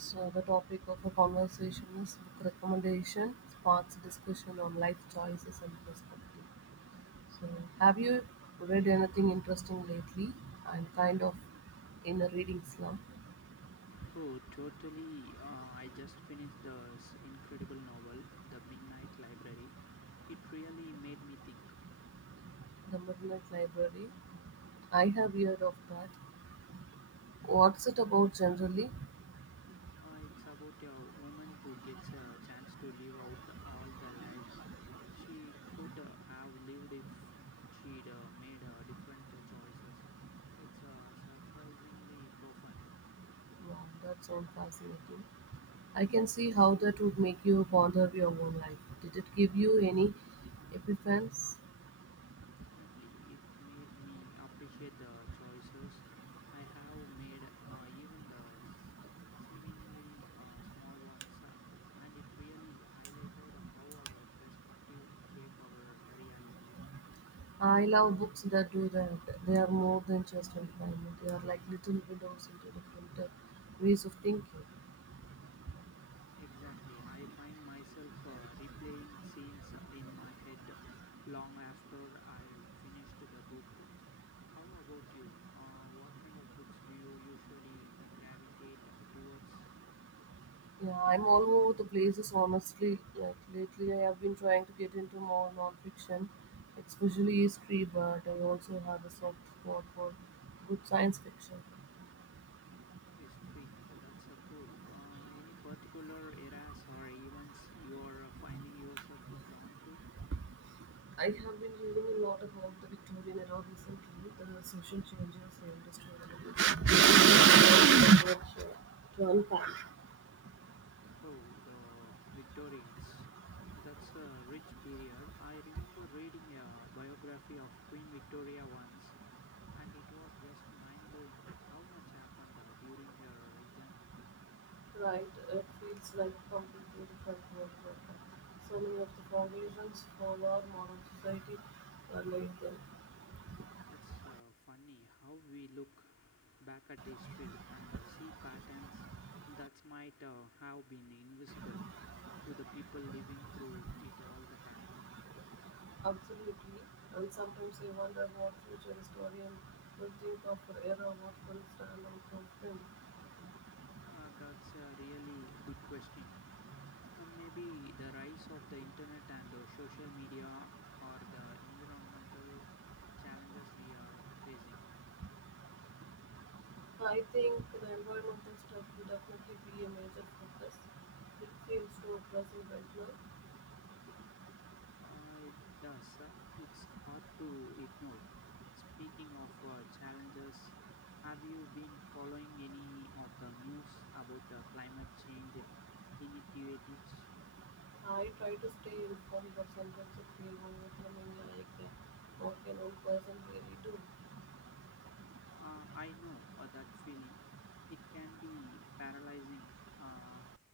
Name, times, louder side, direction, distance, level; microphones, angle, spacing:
voice 1, 0.2-0.6 1.2-2.1 2.4-3.3 3.7-3.8 4.6-5.4 7.4-8.2 8.6-10.3 10.7-11.3 12.1-13.0 22.9-24.1 24.9-26.1 27.5-28.9 44.0-44.7 46.0-48.7 49.4-50.1 50.9-51.3 67.6-69.2 69.5-72.3 73.2-73.3 73.8-74.0 74.2-74.4 90.8-94.6 94.9-95.7 96.1-96.3 97.0-99.0 99.2-99.3 99.7-100.1 100.9-101.1 111.2-112.4 113.3-113.6 114.9-115.0 116.6-118.7 119.2-119.8 135.0-136.6 138.7-139.0 139.3-139.9 140.2-140.8 141.2-141.4 142.1-142.7 156.0-156.1 157.2-158.5 159.2-159.3 160.2-160.5 160.8-161.1 177.0-178.3 179.8-179.9 181.7-182.4 198.1-198.6 198.9-199.1 202.4-202.5 202.8-203.2, right 6 dB, 60° right, 0.5 m, -31 dB
voice 2, 2.2-2.5 6.1-7.3 13.9-22.2 30.0-43.1 52.6-66.8 76.3-89.7 102.7-110.6 121.0-134.1 143.3-155.6 164.0-175.5 185.0-188.3 188.7-190.7 191.2-195.7 196.2-197.3 200.6-201.1 203.9-204.1 205.5-207.4 207.9-210.5, left 2 dB, 65° left, 3.3 m, -53 dB
head